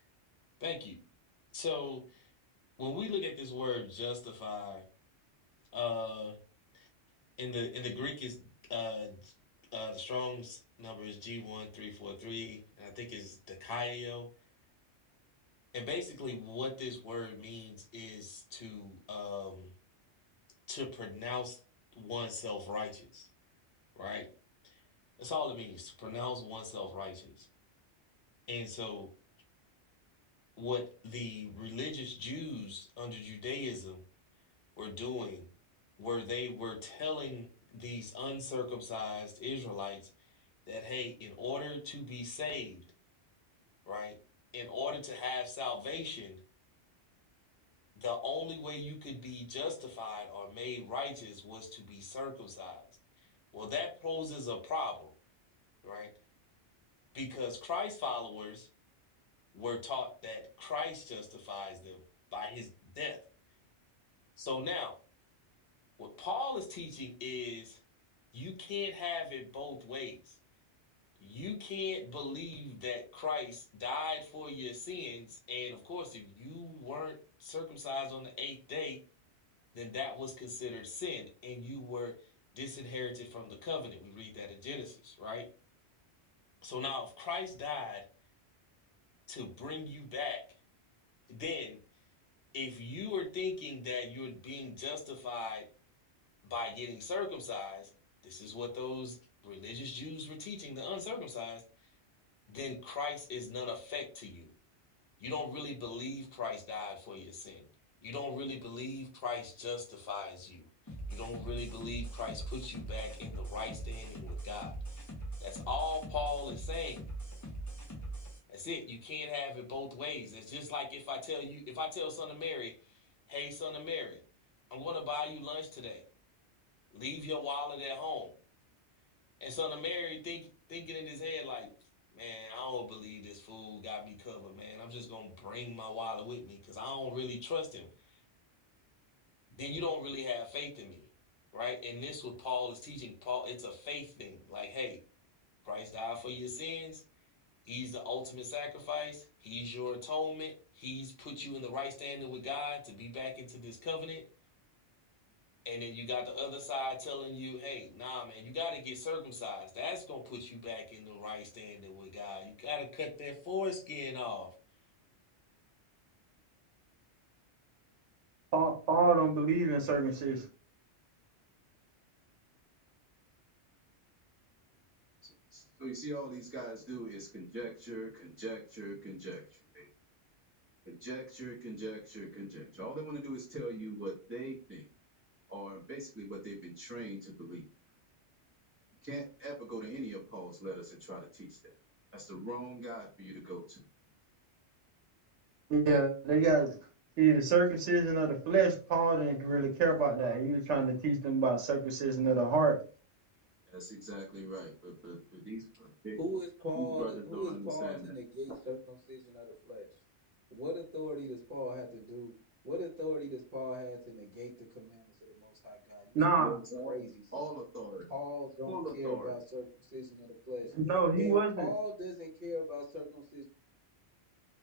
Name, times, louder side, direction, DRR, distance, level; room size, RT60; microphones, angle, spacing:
voice 1, 0.6-1.0 1.5-2.3 2.8-4.8 5.7-6.4 6.7-6.9 7.4-8.4 8.7-9.3 9.7-14.3 15.7-19.7 20.7-21.6 22.0-23.3 24.0-24.3 24.6-24.8 25.2-27.5 28.5-29.1 30.6-34.0 34.8-35.5 36.0-37.5 37.7-40.0 40.7-42.8 43.9-44.2 44.5-46.4 48.0-52.9 53.5-55.1 55.8-56.1 57.1-58.7 59.5-62.0 62.3-63.2 64.4-64.9 66.0-67.8 68.3-70.4 71.2-79.0 79.7-82.1 82.5-85.5 86.6-88.0 89.3-90.4 91.3-91.8 92.5-95.6 96.5-97.9 98.2-99.2 99.4-101.6 102.5-104.5 105.2-107.7 108.0-110.6 111.1-114.7 115.4-117.0 118.5-122.7 123.3-124.2 124.7-126.0 126.9-128.3 129.4-131.7 132.1-137.9 139.5-141.0 141.5-145.0 145.6-147.0 147.7-154.2 155.6-164.5, left 4 dB, 60° left, 0 dB, 0.9 m, -39 dB
sound 1, 110.9-118.4, right 2 dB, 30° left, 0.3 m, -42 dB
voice 2, 168.5-170.4 195.7-196.7 197.2-202.8 216.1-216.5 220.7-221.7, right 4 dB, 90° right, 2 dB, 1.0 m, -28 dB
voice 3, 175.5-179.9 180.8-184.8 185.5-187.6 189.0-191.6 192.1-193.8 203.7-206.2 206.7-208.1 208.5-208.6 216.4-217.0 217.3-218.1 218.7-219.3, right 1 dB, 15° right, -6 dB, 0.6 m, -42 dB
voice 4, 206.2-209.9 210.5-212.3 212.6-216.6 216.9-217.2 218.1-220.7 221.2-223.4, left 1 dB, 55° right, -4 dB, 1.0 m, -40 dB
2.5 x 2.2 x 2.8 m, 0.36 s
omnidirectional pair, 1.2 m